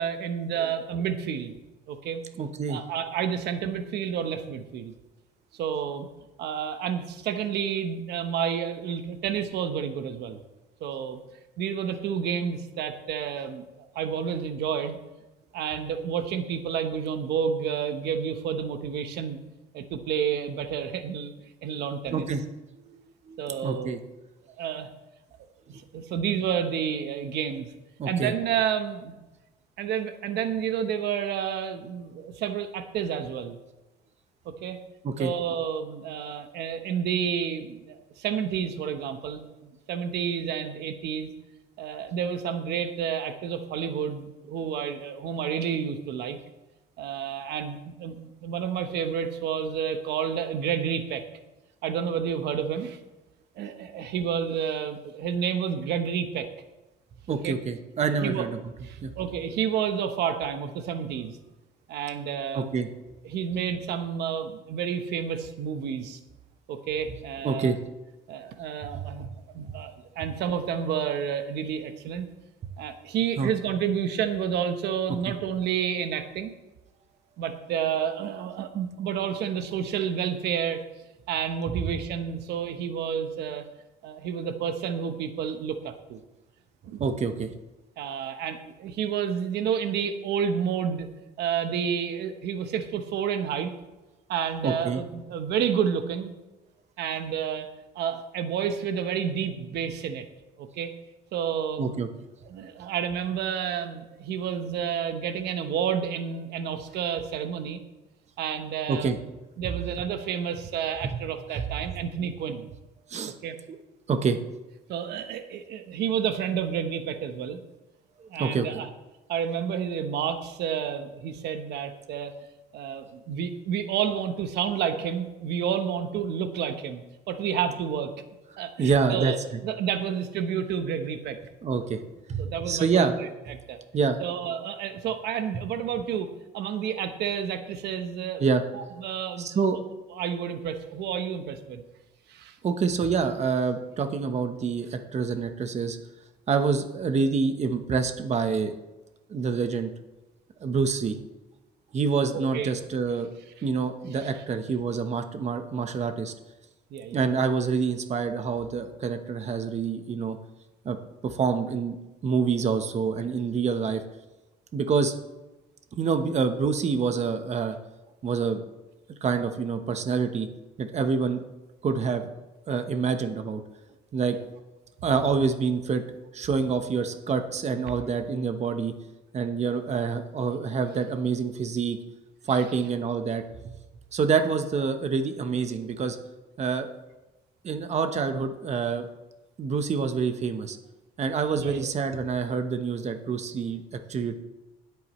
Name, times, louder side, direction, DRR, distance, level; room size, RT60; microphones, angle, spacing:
voice 1, 0.0-1.5 1.9-2.2 2.7-4.9 5.5-6.1 6.4-10.4 10.8-11.2 11.6-13.7 13.9-15.0 15.5-19.4 19.7-21.3 21.6-22.2 23.4-24.0 24.6-24.9 25.9-27.7 28.1-29.1 29.8-33.6 34.4-34.8 35.2-39.5 39.9-41.3 41.8-46.4 47.0-51.2 51.8-53.0 53.5-56.5 57.4-57.6 58.2-58.5 58.8-61.4 61.9-62.7 63.2-66.2 66.7-67.7 68.3-69.3 69.5-72.3 72.8-76.5 77.4-80.8 81.3-83.6 84.0-86.2 86.8-87.0 88.0-91.1 91.4-93.7 94.3-96.3 97.0-97.7 97.9-100.2 100.6-100.9 101.3-102.0 102.5-107.8 108.4-109.2 109.6-112.7 113.4-113.6 114.9-117.6 118.3-118.9 119.3-122.3 122.7-128.1 128.6-129.4 129.6-131.4 131.8-132.0 132.4-133.8 134.2-136.3 136.5-138.4 138.7-139.6 140.1-141.8 142.3-142.6 152.5-152.8 154.1-154.3 156.9-157.2 174.3-174.4 191.5-191.9, right 8 dB, 75° right, 8 dB, 1.1 m, -30 dB
voice 2, 2.4-2.8 22.1-22.4 22.8-23.0 23.3-24.0 28.0-28.3 35.0-35.3 57.3-58.6 59.0-59.1 62.5-62.9 67.4-67.8 68.9-69.3 73.4-73.5 75.3-75.4 81.7-81.8 87.0-87.5 94.6-95.0 101.8-102.1 108.9-109.2 111.1-111.2 111.5-111.7 113.1-113.3 114.1-114.4 118.4-118.7 128.8-129.3 131.6-132.0 132.3-133.1 133.5-133.6 133.9-134.2 138.4-138.6 139.4-139.8 142.6-146.0 146.5-148.7 149.3-149.9 150.6-151.2 151.9-153.3 153.6-156.3 157.1-160.4 160.8-161.0 161.2-162.0 162.2-164.0 164.7-165.1 165.9-167.8 168.2-168.6 169.1-170.5 170.8-171.4 171.8-172.3 172.7-173.6 174.1-174.4 175.0-176.0 176.3-178.9 179.3-182.0 182.5-183.8 184.1-186.2 186.6-186.9 187.6-189.0 189.6-190.8 191.2-193.8 194.1-194.4, right 5 dB, 40° right, 7 dB, 1.1 m, -27 dB
19.5 x 8.3 x 3.2 m, 1.1 s
cardioid pair, 110°, 17 cm